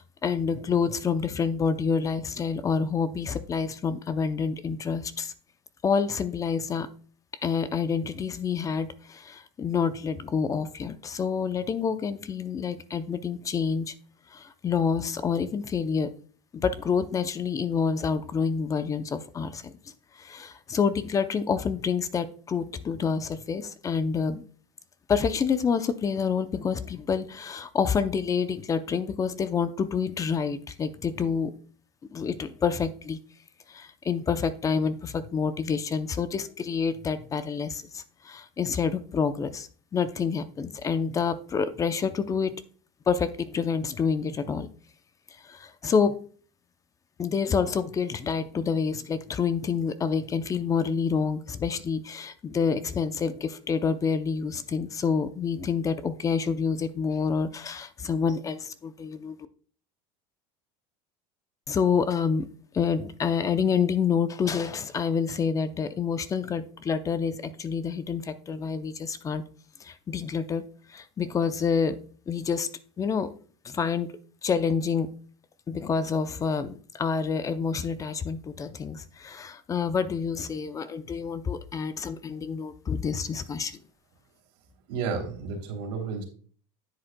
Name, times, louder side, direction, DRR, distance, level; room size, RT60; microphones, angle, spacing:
voice 1, 0.0-5.3 5.8-6.9 7.4-13.9 14.3-16.1 16.5-19.7 20.1-24.4 25.1-31.5 32.1-33.2 33.7-42.6 43.1-44.7 45.4-46.2 47.2-59.4 61.7-62.5 62.7-69.4 69.8-70.6 70.9-72.0 72.3-72.7 73.0-73.3 73.6-74.1 74.4-75.1 75.7-83.8, left 6 dB, 25° left, 12 dB, 0.6 m, -28 dB
voice 2, 84.9-86.2, right 5 dB, 80° right, 2 dB, 2.9 m, -32 dB
9.9 x 7.7 x 2.2 m, 0.43 s
supercardioid pair, 125°, 13 cm